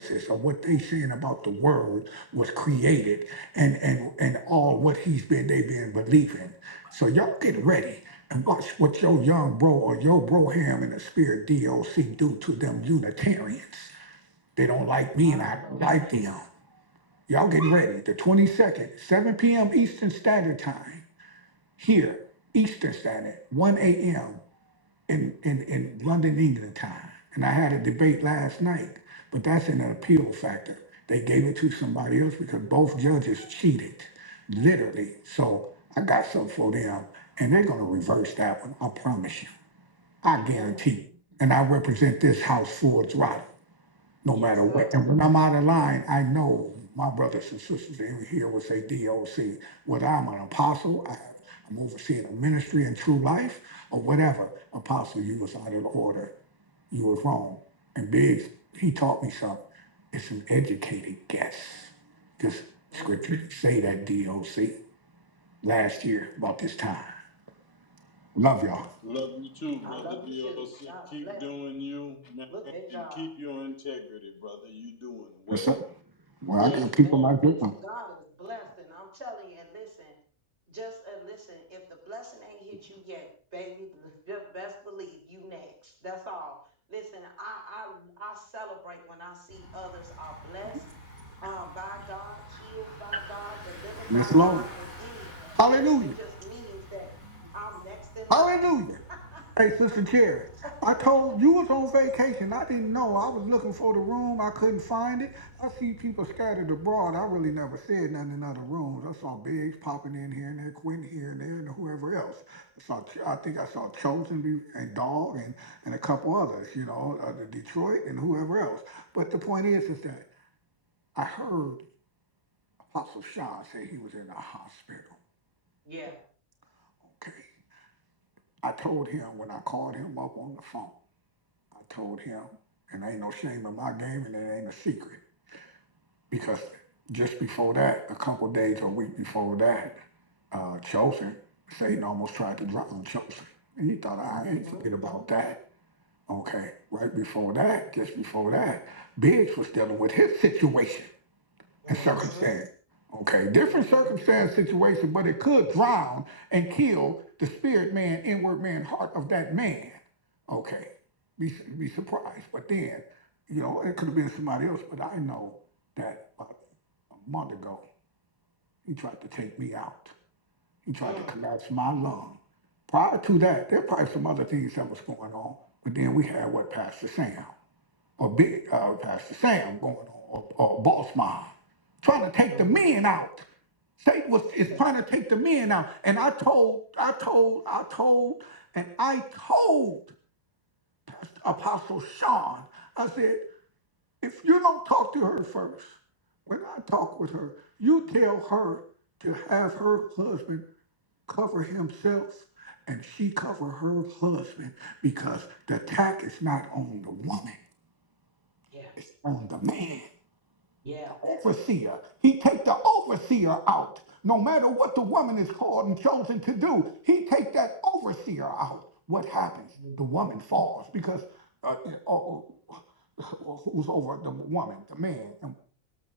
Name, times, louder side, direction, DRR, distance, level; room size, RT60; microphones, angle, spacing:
voice 1, 0.0-14.2 14.6-16.5 17.3-21.4 21.8-22.2 22.5-24.4 25.1-30.8 31.1-35.6 35.9-39.6 40.2-41.0 41.4-43.5 44.2-56.3 56.9-57.6 57.9-58.5 58.7-59.8 60.1-61.9 62.4-62.6 62.9-64.7 65.6-67.2 68.3-68.9 75.5-75.8 76.4-77.7 94.1-94.6 95.5-96.2 98.3-99.0 99.6-100.5 100.8-120.2 121.2-121.8 122.9-125.0 127.2-127.5 128.6-130.9 131.9-132.5 132.9-135.2 135.5-135.7 136.3-136.7 137.1-140.0 140.5-141.4 141.7-143.5 143.8-145.5 146.3-151.1 151.9-152.6 153.1-160.0 160.5-160.9 161.4-163.0 163.5-165.5 166.0-166.2 167.3-167.8 168.9-169.9 170.9-172.4 172.9-175.5 175.8-177.5 178.2-181.5 182.0-183.3 184.0-190.0 191.1-193.4 194.2-195.9 196.5-197.5 197.8-198.8 199.2-200.6 201.3-202.3 202.6-207.6 209.0-210.1 211.2-212.0 212.2-218.8 219.1-219.7 220.0-221.2 221.6-222.4 222.7-222.8 223.2-225.5, right 2 dB, 20° right, 9 dB, 0.8 m, -26 dB
voice 2, 15.1-15.9 40.4-40.9 44.3-44.9 62.9-63.3 69.8-71.6 72.5-73.3 76.6-80.1 80.7-86.6 86.9-90.9 91.4-97.1 97.5-98.7 99.1-99.5 100.6-101.4 103.2-103.3 125.9-126.2 144.3-144.9 151.8-152.5 153.7-154.3 171.0-171.3 182.5-183.0 184.7-184.9 208.7-208.9 210.8-211.2 219.8-220.3, right 1 dB, 55° right, 3 dB, 5.0 m, -41 dB
voice 3, 69.0-72.5 72.9-75.9 76.6-77.3, left 3 dB, 55° left, 8 dB, 2.2 m, -37 dB
Bicycle, 89.5-107.7, equal, 90° left, 6.3 m, -47 dB
17.5 x 13.0 x 5.3 m, 0.40 s
omnidirectional pair, 1.4 m